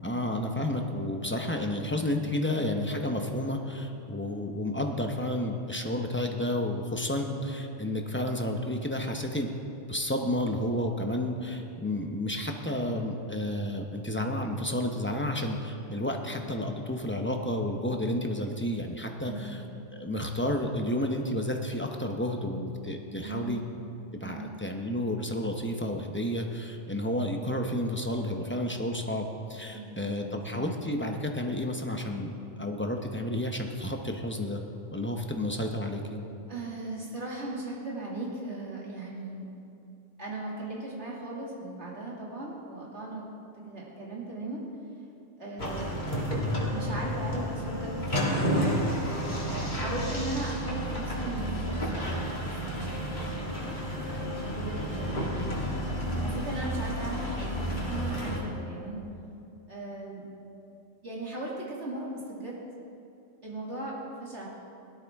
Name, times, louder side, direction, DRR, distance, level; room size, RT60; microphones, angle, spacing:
voice 1, 0.0-9.5 9.9-19.6 19.9-23.6 24.2-34.6 34.9-36.2, left 1 dB, 10° left, 3 dB, 0.7 m, -31 dB
voice 2, 19.2-19.6 23.2-23.7 24.2-24.6 29.7-30.7 36.5-39.5 40.2-43.2 43.5-44.6 45.4-46.0 46.7-48.8 49.4-53.1 54.1-55.5 56.2-59.0 59.7-60.3 61.0-62.6 63.4-64.5, right 2 dB, 65° right, -5 dB, 2.8 m, -38 dB
sound 1, 45.6-58.4, equal, 40° left, 2.3 m, -31 dB
17.5 x 12.0 x 3.6 m, 2.7 s
omnidirectional pair, 1.3 m